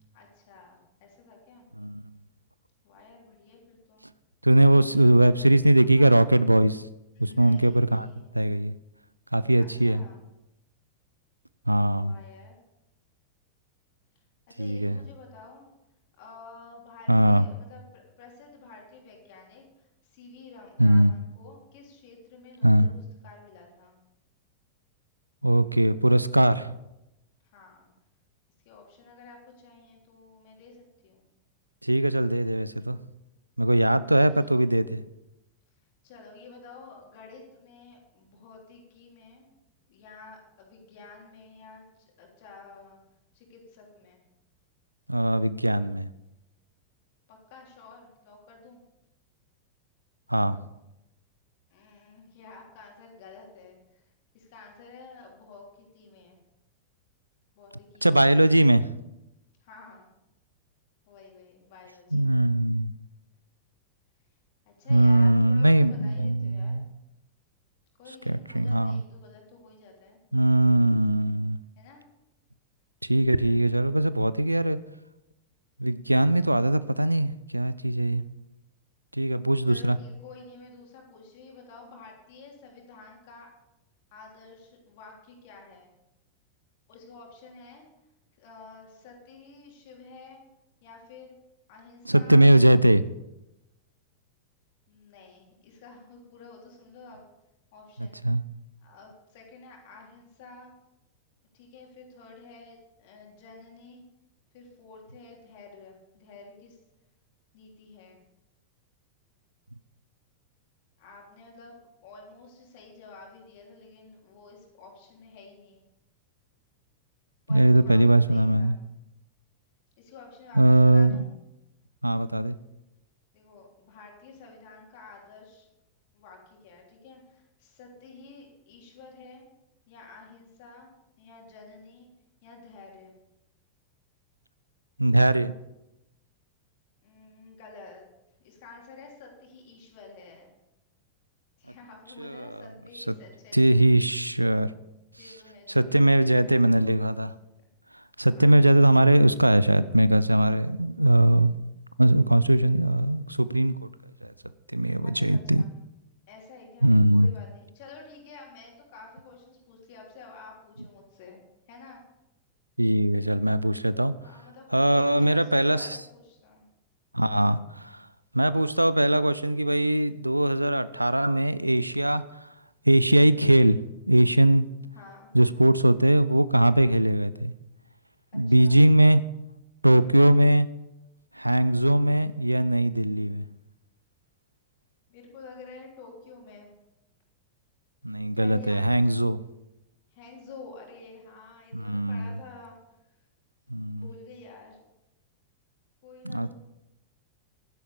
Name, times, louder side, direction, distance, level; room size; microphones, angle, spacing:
voice 1, 0.1-1.7 2.8-4.1 4.6-5.5 5.9-6.2 7.2-8.3 9.6-10.2 11.9-12.6 14.5-15.7 16.2-24.0 27.4-27.9 28.7-31.3 34.1-34.7 36.0-39.5 39.9-43.0 43.3-44.2 47.3-48.8 51.7-56.4 57.6-58.3 59.6-60.1 61.1-62.4 64.7-66.8 68.0-70.2 71.8-72.0 79.7-83.5 84.1-85.9 86.9-87.9 88.3-90.4 90.8-91.3 91.7-92.5 94.9-97.2 97.7-98.2 98.8-100.7 101.5-104.0 104.5-106.8 107.5-108.2 111.0-115.8 117.5-118.8 120.0-121.3 123.3-125.7 126.1-129.5 129.9-130.9 131.2-132.1 132.4-133.1 137.0-138.1 138.4-140.5 141.6-144.0 145.2-146.6 148.3-148.7 155.0-155.7 156.3-161.4 161.7-162.0 164.1-166.7 174.9-175.3 178.3-178.8 185.1-186.7 188.3-189.1 190.1-192.8 193.1-193.2 194.0-194.8 196.0-196.5, left 4 dB, 50° left, 3.4 m, -50 dB
voice 2, 4.4-6.8 7.2-8.1 8.3-8.7 9.3-10.0 11.7-12.1 14.6-15.0 17.1-17.4 20.8-21.1 22.6-22.9 25.4-26.8 31.8-33.0 33.6-35.0 45.1-46.1 50.3-50.6 58.0-58.9 62.1-62.9 64.9-66.8 68.3-69.0 70.3-71.6 73.0-74.8 75.8-78.2 79.1-80.0 92.1-93.0 98.2-98.4 117.5-118.8 120.5-121.2 122.0-122.6 135.0-135.5 142.2-142.5 143.1-143.2 143.5-144.7 145.7-147.3 148.2-151.6 152.0-153.9 154.2-154.3 154.7-155.6 156.8-157.3 162.8-164.1 164.7-165.9 167.1-168.0 168.3-172.2 172.9-174.7 175.3-177.5 178.3-179.2 179.8-180.7 181.4-183.4 188.0-189.4 191.7-192.4 193.7-194.0 196.2-196.5, right 1 dB, 85° right, 0.4 m, -20 dB
11.5 x 10.5 x 5.0 m
figure-of-eight pair, 90°, 0 cm